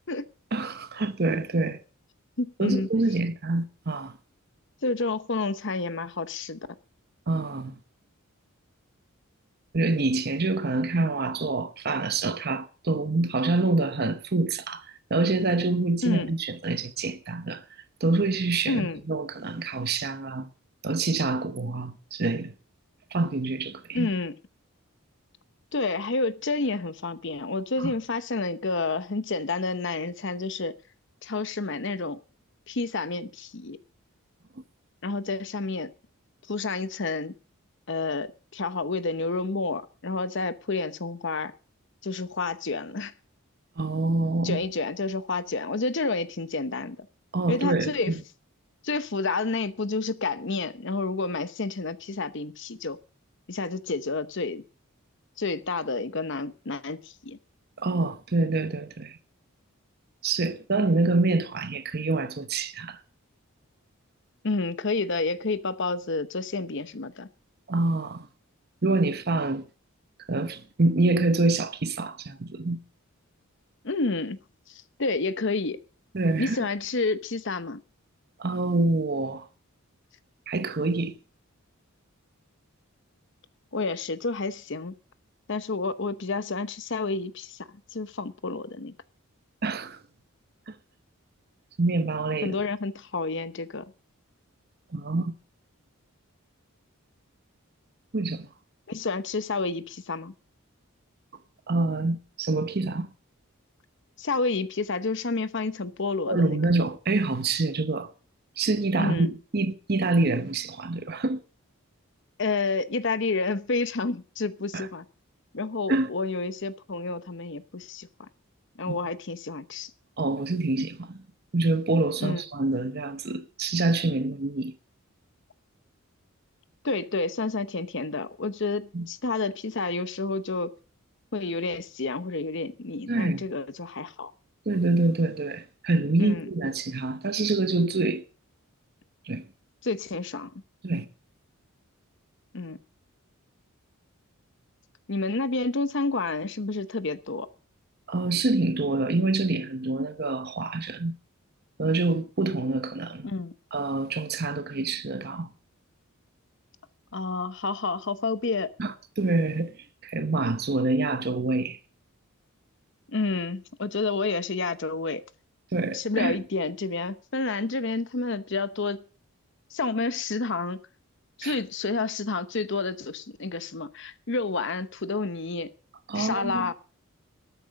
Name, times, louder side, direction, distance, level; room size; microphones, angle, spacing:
voice 1, 0.5-1.8 2.6-4.2 7.3-7.7 9.7-17.6 18.0-20.5 20.8-22.5 23.1-24.1 27.8-27.9 43.8-44.6 47.3-48.2 57.8-59.2 60.2-63.0 67.7-68.3 68.8-69.7 70.3-72.8 76.1-76.6 78.4-79.5 80.5-81.2 89.6-90.0 90.7-90.8 91.8-92.6 94.9-95.3 98.1-98.5 101.7-103.1 106.3-108.1 108.6-109.3 109.5-111.4 114.7-114.9 115.9-116.1 118.9-119.0 120.2-121.2 121.5-124.7 128.9-129.1 133.1-133.4 134.7-138.2 139.2-139.5 140.8-141.1 148.1-151.1 151.8-153.3 153.7-155.5 158.8-159.8 160.0-161.8 165.7-166.4 171.4-171.6 176.1-176.7, right 3 dB, 45° right, 0.8 m, -26 dB
voice 2, 2.4-2.9 4.8-6.6 16.0-16.3 18.7-19.0 23.9-24.3 25.7-30.7 31.2-32.2 32.7-33.8 35.0-35.9 36.5-37.3 37.9-41.5 42.0-43.1 44.4-47.1 47.5-48.1 48.8-53.0 53.5-54.6 55.4-57.4 64.4-67.3 73.8-74.4 74.7-75.8 76.4-77.8 83.7-84.9 85.5-88.9 92.4-93.8 98.9-100.3 104.2-106.6 109.0-109.3 112.4-115.0 115.5-118.3 118.8-119.9 122.2-122.4 126.8-130.7 131.3-134.3 136.2-136.5 139.8-140.5 142.5-142.8 145.1-147.5 153.2-153.5 157.1-158.7 163.1-165.2 165.9-169.0 169.7-170.8 171.4-175.7 176.1-176.7, left 3 dB, 55° left, 0.9 m, -29 dB
13.5 x 8.9 x 6.4 m
head